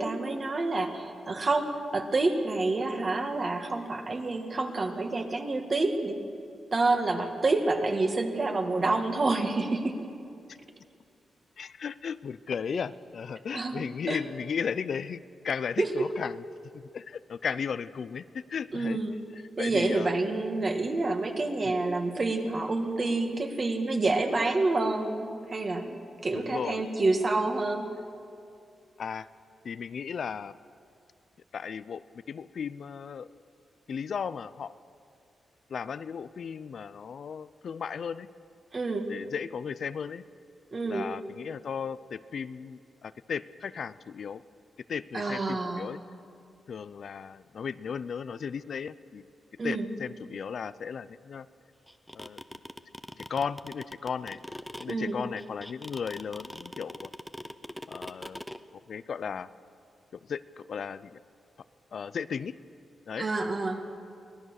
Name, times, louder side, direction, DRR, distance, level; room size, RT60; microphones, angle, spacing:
voice 1, 0.0-6.2 6.7-10.0 13.5-14.2 15.8-16.0 18.7-19.2 19.6-27.9 38.7-39.1 40.7-41.1 45.1-45.9 49.6-49.9 54.9-55.2 63.2-63.8, right 2 dB, 40° right, 4 dB, 2.2 m, -28 dB
voice 2, 11.6-16.4 16.7-19.0 19.6-20.1 21.6-21.7 26.3-26.9 29.0-29.3 29.6-30.5 31.5-33.3 33.9-34.7 35.7-38.3 39.1-40.2 40.9-44.4 44.9-46.0 46.7-49.2 49.6-51.5 52.1-52.4 53.2-54.4 54.8-57.1 57.9-58.4 58.7-59.5 60.2-61.2 61.9-62.5 63.1-63.3, left 6 dB, 65° left, 15 dB, 0.5 m, -35 dB
sound 1, 51.9-58.6, equal, 5° left, 0.8 m, -41 dB
23.5 x 18.0 x 6.5 m, 2.5 s
cardioid pair, 85°, 0 cm